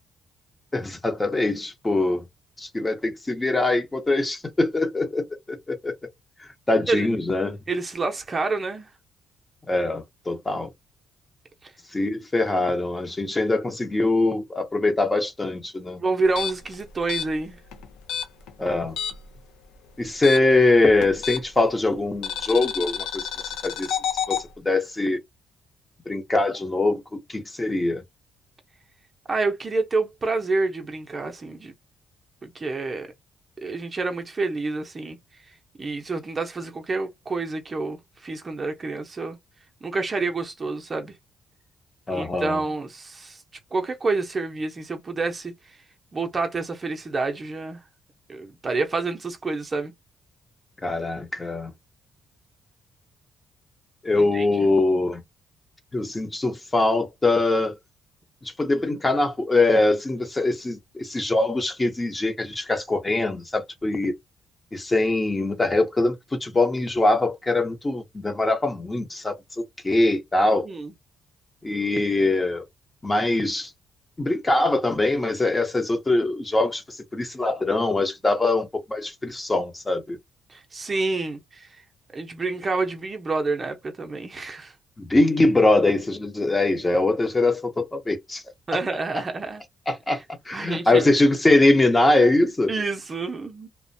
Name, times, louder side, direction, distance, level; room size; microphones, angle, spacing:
voice 1, 0.7-2.2 2.6-5.9 6.7-7.6 9.7-10.7 11.9-16.0 18.6-19.0 20.0-23.1 23.6-24.0 24.3-25.2 26.1-28.0 42.1-42.6 50.8-51.7 54.0-55.2 55.9-57.8 58.4-64.1 64.7-66.1 66.4-70.7 71.6-72.6 73.0-73.7 74.2-80.2 85.0-88.4 89.9-90.2 90.5-92.7, left 2 dB, 20° left, 0.7 m, -22 dB
voice 2, 7.7-8.9 11.6-11.7 16.0-17.6 29.3-31.7 32.4-33.1 33.6-35.2 35.8-39.4 39.8-41.1 42.1-43.4 43.7-45.5 46.1-47.8 48.3-49.9 54.2-54.5 70.6-70.9 80.5-81.7 82.1-84.7 88.7-89.6 90.5-91.1 92.7-93.7, right 3 dB, 30° right, 0.6 m, -28 dB
sound 1, 16.2-19.4 19.6-21.7 22.2-24.4, left 8 dB, 90° left, 0.4 m, -30 dB
2.4 x 2.1 x 2.5 m
cardioid pair, 90°, 0 cm